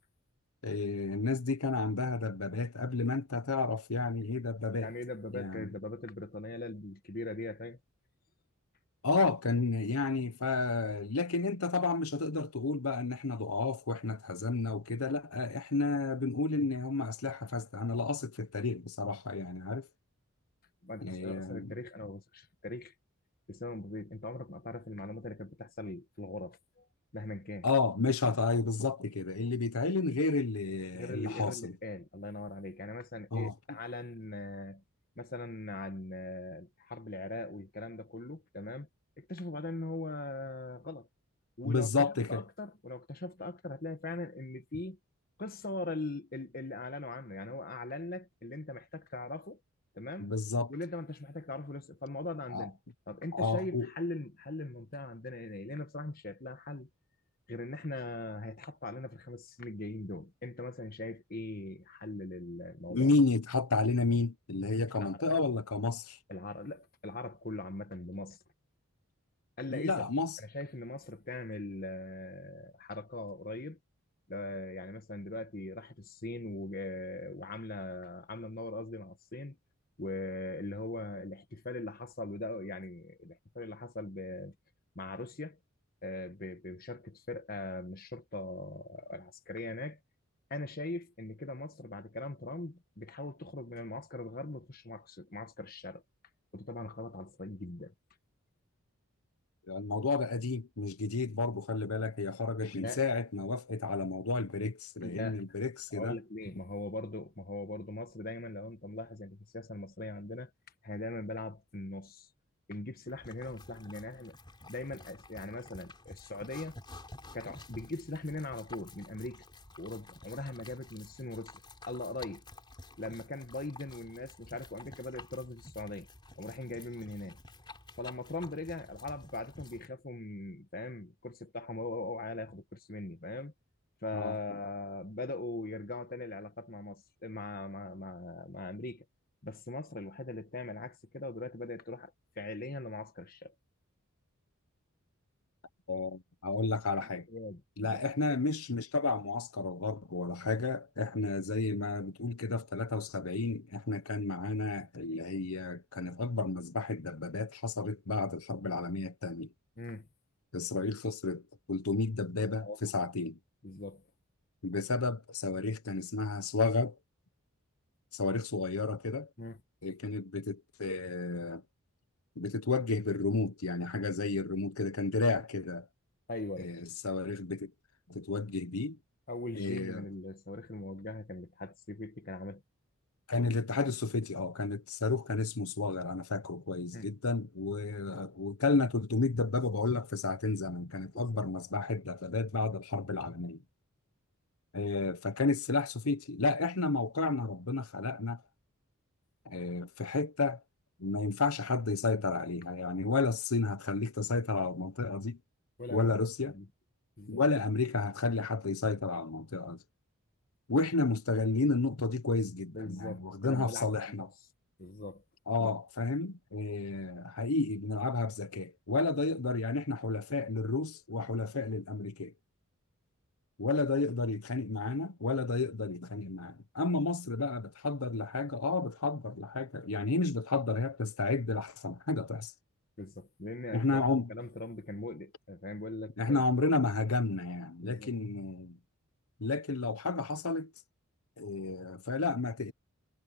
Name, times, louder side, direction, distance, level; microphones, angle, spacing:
voice 1, 0.6-4.9 5.3-5.7 9.0-19.9 21.0-21.7 27.6-31.7 33.3-33.5 41.6-42.4 50.2-50.7 52.5-52.7 53.3-53.9 62.9-66.2 69.7-70.3 99.7-106.2 134.1-134.4 145.9-147.3 147.8-159.5 160.5-161.4 161.7-163.4 164.6-167.0 168.1-169.3 169.8-171.6 172.4-175.9 176.6-177.7 178.1-179.0 179.5-180.1 183.3-193.6 194.7-198.4 199.5-200.6 201.0-205.4 205.9-206.5 207.3-209.8 210.7-214.3 215.5-222.3 223.6-232.5 233.7-234.3 236.2-238.8 239.4-240.7 241.4-242.7, left 3 dB, 80° left, 1.0 m, -32 dB
voice 2, 4.8-7.8 20.8-22.9 23.5-26.9 27.1-27.7 30.9-34.8 35.2-38.9 39.2-41.1 41.6-41.9 42.3-45.0 45.4-49.6 49.9-50.3 50.7-52.8 53.1-56.9 57.5-63.1 65.0-65.2 66.3-68.4 69.6-70.0 70.4-73.8 74.3-79.6 80.0-84.5 84.9-85.6 86.0-90.0 90.5-96.0 96.5-97.9 102.7-103.0 105.0-105.4 105.9-110.5 110.8-112.3 112.7-114.4 114.7-116.8 117.3-119.4 119.8-121.5 121.9-122.4 123.0-126.1 126.4-127.4 128.0-133.5 134.0-139.0 139.4-143.5 147.0-148.0 159.8-160.1 162.6-162.9 163.6-164.0 169.4-169.6 176.3-176.7 179.3-182.6 186.9-187.1 191.1-191.2 205.8-206.1 206.5-206.6 207.2-207.4 212.7-214.2 214.8-215.2 233.0-236.4 237.8-238.1, left 2 dB, 40° left, 1.4 m, -41 dB
sound 1, 113.1-129.9, left 2 dB, 20° left, 3.6 m, -51 dB
head